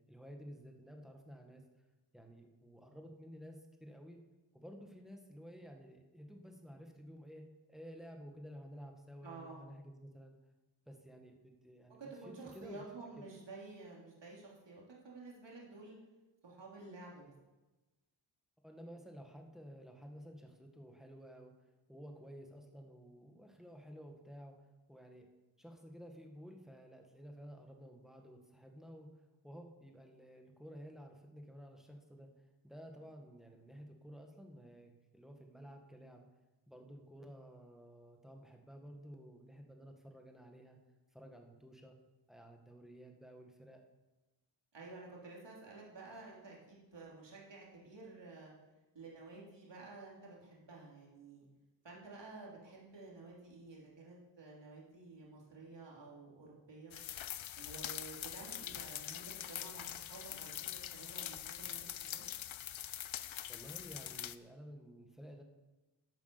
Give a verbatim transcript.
الهواية دي بالذات إنها بتعرّفني على ناس يعني وقرّبت منّي ناس كتير أوي، وبرضه في ناس اللي هو إيه، يعني يا دوب بس معرفتي بيهم إيه، آآ لعب وكده لو هنلعب سوا، لو آه. هنحجز مثلًا، بس يعني بت يعني ممكن تكون بتفيدني كده وبتفيدني شخصياتهم مش كده. زي مش زي شخصياتك، فبالنسبة لك دول صحاب اللعب بس. آه، إنّما مثلًا لو حد لو حد مثلًا شخصيته حلوة وهو كويس أصلًا وأخلاقه حلوة وبتاع، ويعني شخص كده فيه قبول، فلأ تلاقينا فعلًا قرّبنا من بعض واتصاحبنا و وأهو يبقى ال الكورة هي اللي عرّفتني كمان على الشخص ده. ده طبعًا يعني من ناحية الكورة أصلًا آه، اللي هو في الملعب كلاعب، برضه الكورة طبعًا باحبها برضه من ناحية بقى إن أنا أتفرّج أنا عليها، أتفرّج على المُطوشة، آآ على الدوريات بقى والفِرَق. أيوه، أنا كنت لسه هاسألك بقى أنت أكيد مشجع كبير آه، لنوادي بقى أنت بتحبها يعني، فأنت بقى بتحب نوادي إيه؟ إذا كانت نوادي مصرية أو أوروبية، وبتعمل إيه بقى؟ يعني هل بتتجمع مع أصحابك علشان تتفرجوا على الماتشات اللي أنت بتحبها؟ والله يعني أنا من الفرق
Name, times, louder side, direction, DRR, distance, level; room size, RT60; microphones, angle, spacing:
voice 1, 0.1-1.6 2.1-4.2 4.5-10.4 10.9-12.8 18.6-25.3 25.6-32.3 32.6-36.3 36.7-40.8 41.1-42.0 42.3-43.8 63.5-65.4, equal, ahead, 3 dB, 1.8 m, -53 dB
voice 2, 9.2-9.6 12.0-16.0 16.4-17.3 44.7-48.5 48.9-51.5 51.8-56.9 57.6-62.2, right 3 dB, 65° right, -3 dB, 3.2 m, -52 dB
Fried egg, 56.9-64.4, left 11 dB, 80° left, 0.6 m, -44 dB
11.0 x 8.3 x 6.9 m, 1.1 s
wide cardioid pair, 90°, 46 cm